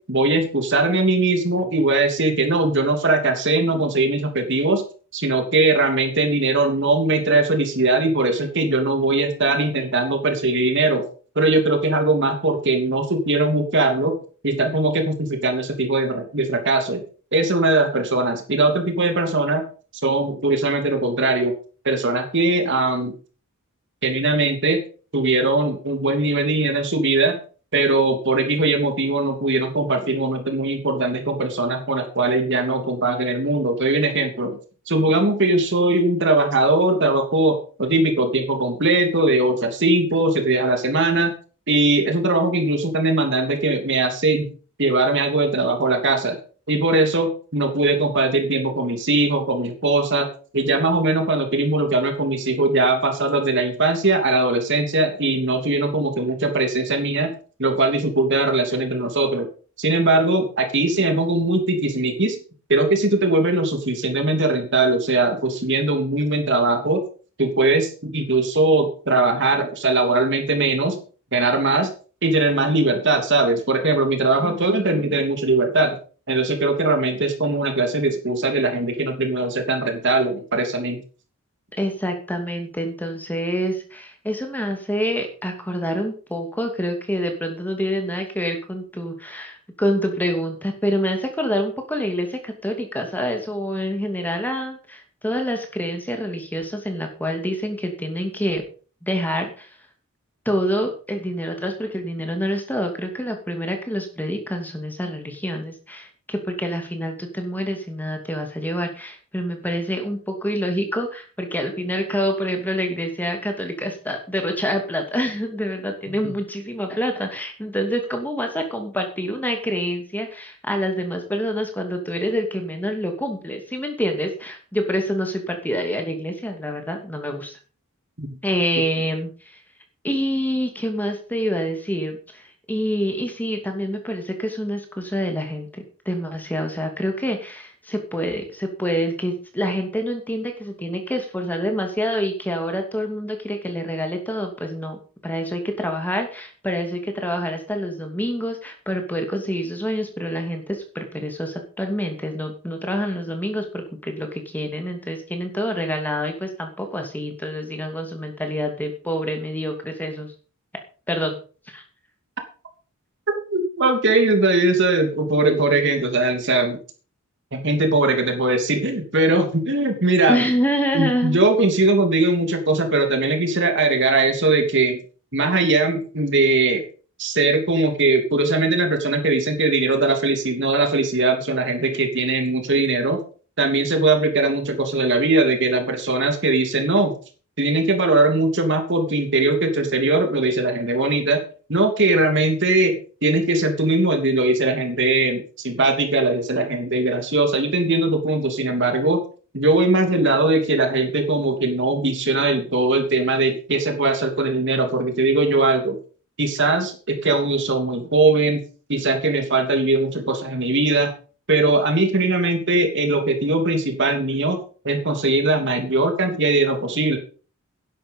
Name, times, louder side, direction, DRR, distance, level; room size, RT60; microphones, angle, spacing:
voice 1, 0.1-4.8 5.1-11.0 11.3-14.2 14.4-17.0 17.3-19.6 20.0-21.5 21.8-23.1 24.0-24.8 25.1-27.4 27.7-34.6 34.9-41.3 41.7-44.5 44.8-46.4 46.7-50.3 50.5-59.5 59.8-62.4 62.7-67.0 67.4-71.0 71.3-71.9 72.2-76.0 76.3-81.0 128.2-128.3 163.3-166.8 167.5-170.4 170.9-175.0 175.3-176.8 177.2-183.2 183.6-187.1 187.6-191.4 191.7-199.2 199.5-206.0 206.4-208.6 208.9-211.1 211.5-214.6 214.8-217.2, right 2 dB, 55° right, 5 dB, 3.0 m, -20 dB
voice 2, 74.4-75.2 81.8-98.6 99.0-99.8 100.4-127.6 128.4-129.6 130.0-145.0 145.2-160.3 161.1-161.4 161.7-161.8 170.3-171.4, equal, 10° left, 4 dB, 2.6 m, -26 dB
11.5 x 11.0 x 5.5 m, 0.38 s
head